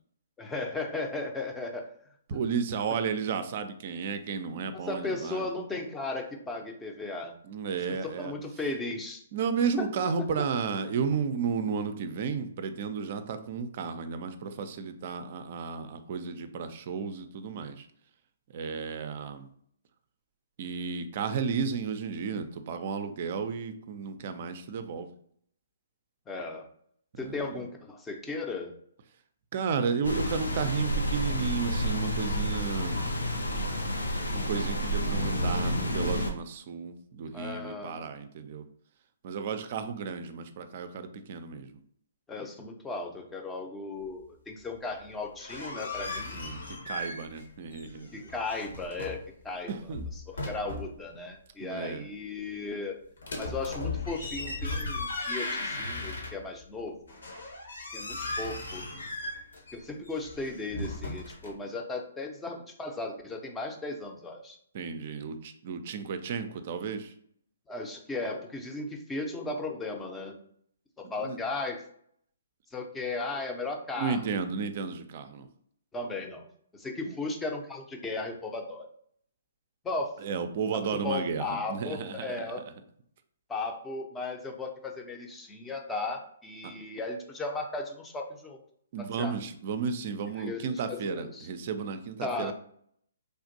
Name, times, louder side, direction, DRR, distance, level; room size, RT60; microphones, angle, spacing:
voice 1, 0.4-1.9 2.3-2.4 4.7-7.4 8.0-9.2 9.8-10.1 26.3-26.7 27.2-28.7 37.3-38.0 42.3-46.4 48.1-49.9 50.3-53.0 53.4-57.2 57.9-58.9 59.7-64.6 67.7-70.4 71.0-71.8 72.7-74.3 75.9-76.5 76.7-78.9 79.8-80.1 80.8-82.6 83.5-88.6 89.2-89.3 90.4-91.5 92.2-92.5, left 3 dB, 10° left, 2 dB, 0.5 m, -36 dB
voice 2, 2.3-5.5 7.4-8.3 9.3-17.9 18.5-19.5 20.6-25.1 27.1-27.4 29.5-33.1 34.3-38.7 39.2-41.8 46.3-48.2 49.7-50.1 51.6-52.1 64.7-67.1 71.0-71.4 74.0-75.5 80.2-82.3 86.6-86.7 88.9-92.5, right 6 dB, 45° right, 9 dB, 0.4 m, -33 dB
sound 1, 30.0-36.3, equal, 85° left, 0.5 m, -30 dB
sound 2, 45.2-47.5 47.7-49.3 49.8-51.0 53.2-56.6 57.1-61.5, left 2 dB, 70° left, 0.9 m, -37 dB
3.4 x 2.5 x 2.7 m, 0.64 s
figure-of-eight pair, 130°, 0 cm